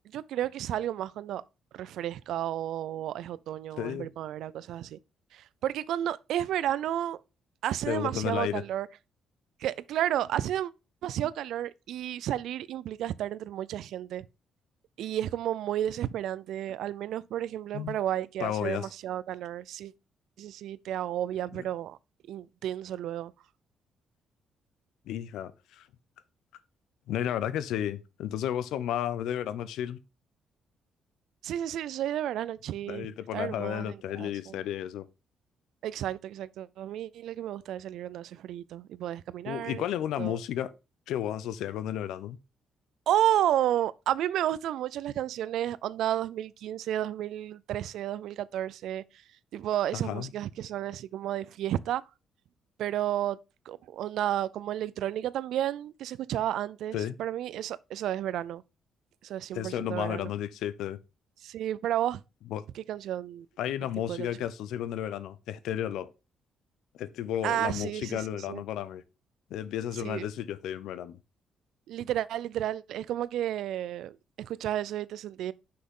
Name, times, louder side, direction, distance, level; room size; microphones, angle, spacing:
voice 1, 0.1-1.4 1.7-5.0 5.3-7.2 7.6-8.9 9.6-10.7 11.0-14.2 15.0-19.9 20.4-22.0 22.3-23.3 31.4-34.6 35.8-39.9 40.2-40.4 43.1-49.0 49.5-52.0 52.8-53.4 53.7-58.6 59.2-60.3 61.4-62.2 62.7-63.5 64.1-64.3 67.4-68.6 70.0-70.3 71.9-75.5, right 12 dB, 80° right, 0.4 m, -32 dB
voice 2, 3.8-4.1 7.9-8.6 17.7-18.0 18.4-18.9 25.1-25.9 27.1-30.0 32.9-35.1 39.5-40.7 41.1-42.4 49.9-50.3 56.9-57.2 59.5-61.0 62.5-62.7 63.6-66.1 67.0-69.0 69.5-71.2, left 11 dB, 85° left, 0.6 m, -33 dB
6.3 x 5.7 x 3.7 m
cardioid pair, 90°, 0 cm